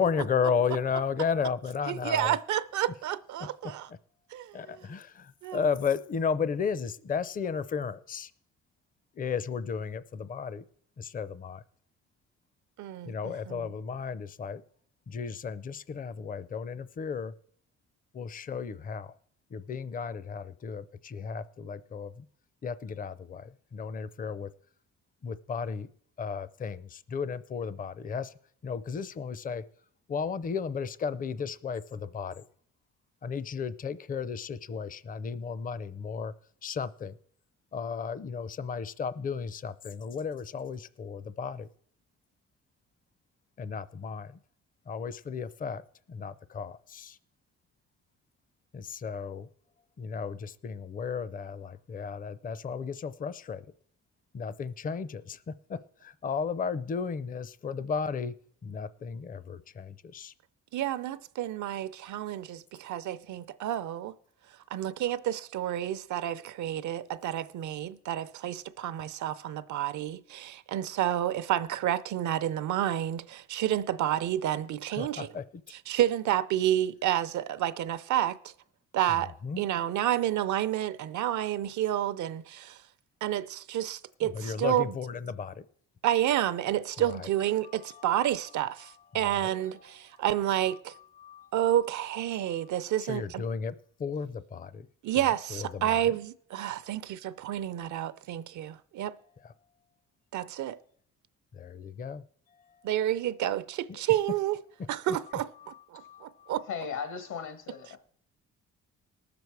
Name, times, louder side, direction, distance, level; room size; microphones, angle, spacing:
voice 1, 0.0-2.4 3.9-4.0 4.5-8.3 9.1-10.6 11.0-11.6 13.1-14.6 15.1-17.3 18.1-19.1 19.5-22.2 22.6-24.5 25.2-25.9 26.2-28.3 28.6-29.6 30.1-32.4 33.2-36.3 36.6-37.2 37.7-41.7 43.6-44.4 44.9-45.8 46.1-47.2 48.7-49.5 50.0-53.7 54.3-58.3 58.6-60.3 75.0-75.4 79.1-79.6 84.2-85.7 86.9-87.3 87.6-88.1 88.8-89.9 90.5-91.7 92.5-92.7 93.0-93.7 94.0-94.9 95.2-96.2 99.4-99.5 101.5-102.2 102.6-102.8 103.9-104.0 105.1-105.4 106.1-106.6, left 6 dB, 30° left, 0.5 m, -34 dB
voice 2, 1.9-3.9 4.3-4.6 5.4-5.6 12.8-13.7 60.7-64.1 64.7-75.3 75.9-78.4 78.9-82.8 83.2-84.8 86.0-90.9 91.5-93.4 95.0-99.2 100.3-100.8 102.8-104.6 104.9-105.5 106.5-106.6, right 12 dB, 75° right, 0.6 m, -30 dB
voice 3, 106.6-108.0, left 6 dB, 75° left, 1.5 m, -37 dB
18.5 x 6.9 x 4.7 m
cardioid pair, 90°, 30 cm